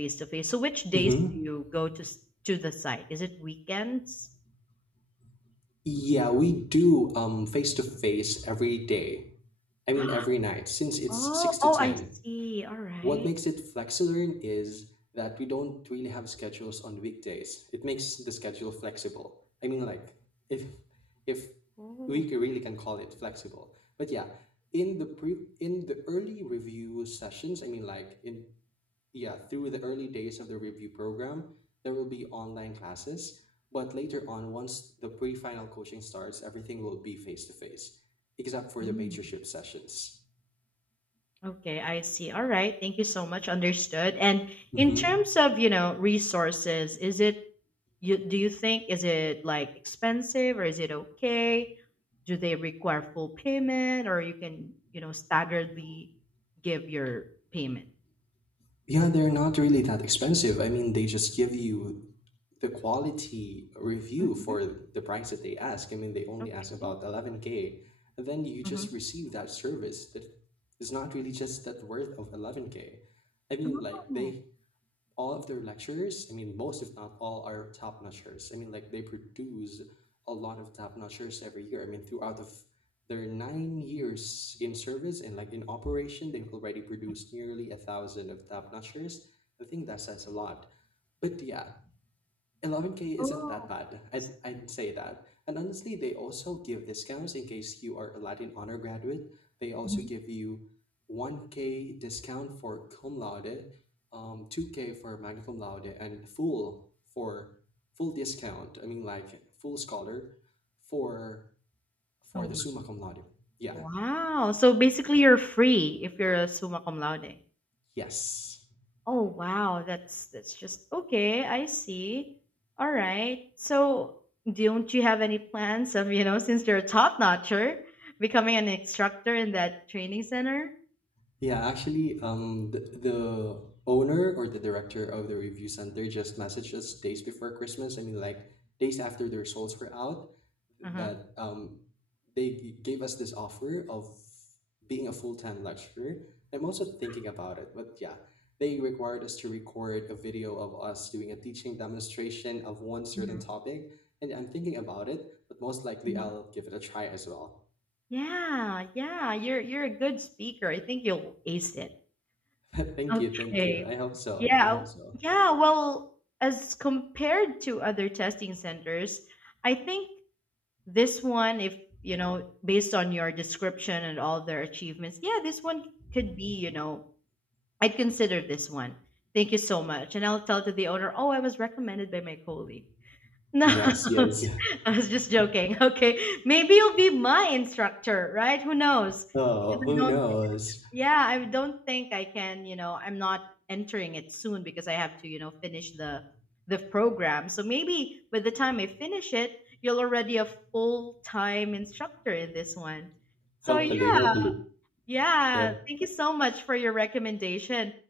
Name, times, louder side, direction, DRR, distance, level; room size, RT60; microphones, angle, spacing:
voice 1, 0.0-2.1 2.4-4.3 10.0-10.2 11.1-11.9 12.3-13.2 21.8-22.1 38.8-39.2 41.4-47.4 48.0-51.7 52.3-56.1 56.6-57.2 57.5-57.8 64.2-64.6 66.8-66.9 68.6-68.9 73.6-74.3 93.2-93.7 99.8-100.1 112.3-112.6 113.7-117.3 119.1-122.2 122.8-124.1 124.5-130.7 140.8-141.1 153.2-153.4 156.1-156.3 158.1-161.9 163.1-163.8 164.4-164.9 165.2-166.0 166.4-169.2 169.6-170.1 170.9-171.8 172.0-175.8 176.1-177.0 177.8-178.9 179.3-182.8 183.5-184.3 184.6-189.2 189.8-190.2 190.9-193.4 193.7-196.2 196.7-199.5 199.8-203.1 203.7-204.5 205.1-207.9, left 1 dB, 5° left, 8 dB, 1.3 m, -28 dB
voice 2, 0.9-1.7 4.2-4.5 5.2-5.3 5.8-9.3 9.9-12.1 13.0-14.9 15.1-19.3 19.6-20.0 20.5-20.7 21.3-21.5 22.1-23.6 24.0-24.5 24.7-28.4 29.1-31.4 31.8-33.3 33.7-37.9 38.4-40.1 44.7-45.1 58.9-62.2 62.6-67.9 68.2-70.2 70.8-72.9 73.5-74.4 75.2-79.9 80.3-82.5 83.1-89.2 89.7-90.6 91.2-91.8 92.6-95.1 95.5-99.2 99.6-100.6 101.1-103.6 104.1-106.7 107.2-107.4 108.0-109.4 109.6-110.3 110.9-111.4 112.3-113.1 113.6-113.8 118.0-118.8 131.4-138.5 138.8-140.2 140.8-141.7 142.4-144.1 144.9-146.2 146.5-148.2 148.6-153.8 154.2-155.2 155.6-157.5 162.7-164.8 176.0-176.6 182.7-183.3 183.6-184.8 189.3-190.9 195.7-196.1 203.6-204.5 205.5-205.7, left 1 dB, 30° left, 4 dB, 2.6 m, -33 dB
30.0 x 11.0 x 3.1 m, 0.40 s
head